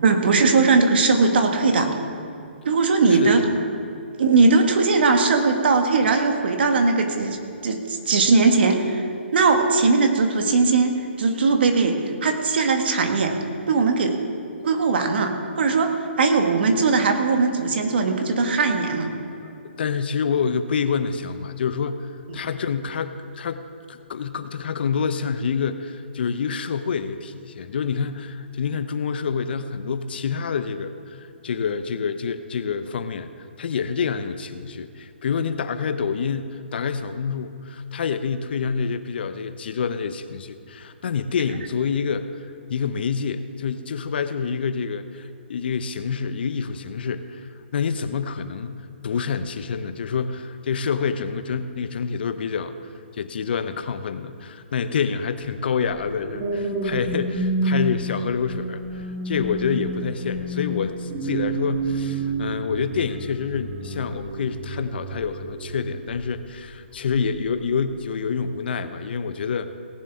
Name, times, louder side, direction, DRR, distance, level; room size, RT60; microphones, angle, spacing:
voice 1, 0.0-1.9 2.6-3.5 4.2-7.4 7.6-10.9 11.2-13.4 13.7-14.2 14.6-19.1 22.3-22.4, right 4 dB, 60° right, 4 dB, 1.7 m, -19 dB
voice 2, 19.8-33.3 33.6-42.3 42.7-48.7 49.0-52.7 53.1-69.7, left 6 dB, 60° left, 11 dB, 0.7 m, -27 dB
sound 1, 56.2-66.4 67.0-67.3, right 2 dB, 25° right, 1.9 m, -29 dB
18.0 x 10.5 x 3.6 m, 2.6 s
hypercardioid pair, 140°, 6 cm